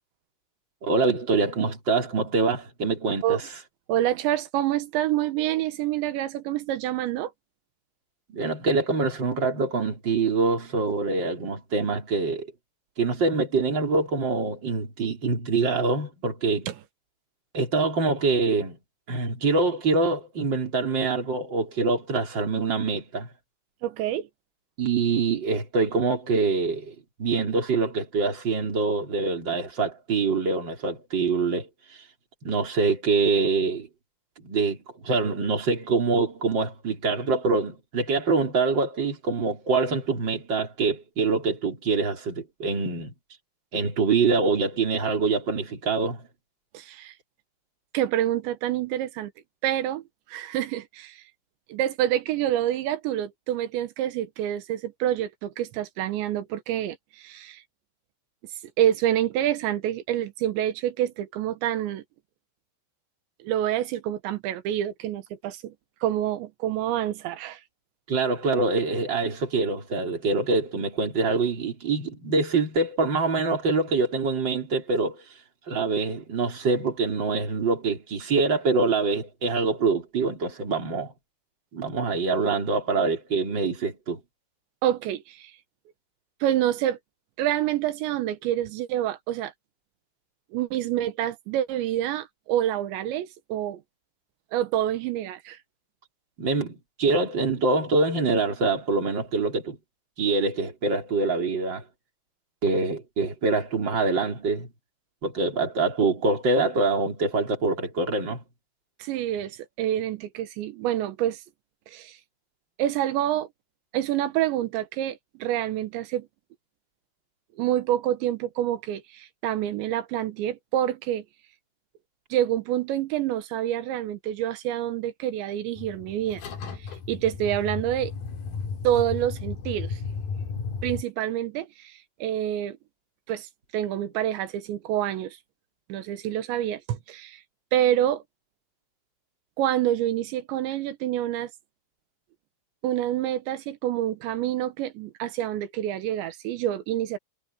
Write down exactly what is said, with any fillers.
Hola Victoria, ¿cómo estás? ¿Cómo te va? ¿Qué me Oh, cuentas? hola Charles, ¿cómo estás? Muy bien, ¿y ese milagroso que me estás llamando? Bueno, quería conversar un rato contigo sobre algunos temas que, que no sé, me tienen algo como inti- intrigado porque he estado como que quiero, quiero inventarme algo o quiero trazarme una meta Ok. y estoy como que viendo si lo que estoy haciendo de verdad es factible o no es factible. No sé qué, de, o sea, no sé cómo, cómo explicarlo, pero le quería preguntar algo a ti, como cuáles son tus metas, qué, qué es lo que tú quieres hacer en, en tu vida o ya tienes algo ya planificado. Qué pregunta tan interesante, pero después de que yo lo diga, tú, lo, tú me tienes que decir qué es ese proyecto que estás planeando, porque s- eh, suena interesante el simple hecho de que esté como tan, lo voy a decir como tan perdido, que no sepas cómo, cómo avanzar. Claro, claro, eh, eh, a eso quiero, o sea, quiero que tú me cuentes algo y, y- y decirte por más o menos qué es lo que yo tengo en mente, pero a la vez no sé porque no es lo que quisiera, pero a la vez es algo productivo, entonces vamos, vamos ahí hablando para ver qué me dices tú. Ok, pues no sé realmente hacia dónde quieres llevar, o sea, mis metas de vida o laborales o, o todo en general. Me, quiero en todo, todo en general, o sea, por lo menos qué es lo que tú quieres, qué esperas tú de la vida, qué, qué esperas tú más adelante, porque a, a tu corta edad todavía aún te falta por recorrer, ¿no? Sí, es evidente que sí. Bueno, pues es algo, es una pregunta que realmente hace muy poco tiempo como que también me la planteé porque llegó un punto en que no sabía realmente yo hacia dónde quería dirigir mi vida. Y te estoy hablando de todos los sentidos. Principalmente, eh, pues tengo mi pareja hace cinco años, no sé si lo sabías, pero cuando yo inicié con él, yo tenía unas unas metas y como un camino que hacia donde quería llegar, ¿sí? Yo inicié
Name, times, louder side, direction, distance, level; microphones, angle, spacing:
voice 1, 0.8-3.4 8.3-12.5 13.0-16.7 17.5-18.8 19.1-23.3 24.8-31.7 32.4-33.9 34.4-43.1 43.7-46.2 68.1-75.2 75.7-81.1 81.7-84.2 96.4-99.8 100.2-101.8 102.6-104.7 105.2-108.4, right 4 dB, 25° right, 4.0 m, -25 dB
voice 2, 3.9-7.3 16.7-16.8 23.8-24.3 46.7-47.2 47.9-49.3 49.6-51.2 51.7-57.6 58.8-62.0 63.4-65.7 66.0-67.6 84.8-85.5 86.4-87.0 87.4-89.5 90.5-93.8 94.5-95.6 109.0-111.4 111.9-112.2 112.8-113.5 113.9-116.3 117.6-121.3 122.3-126.4 127.1-128.1 128.8-130.0 130.8-132.8 133.3-133.5 133.7-135.4 135.9-137.4 137.7-138.2 139.6-141.5 142.8-147.2, right 12 dB, 90° right, 3.7 m, -27 dB
sound 1, 125.8-131.0, left 5 dB, 55° left, 4.0 m, -34 dB
omnidirectional pair, 5.0 m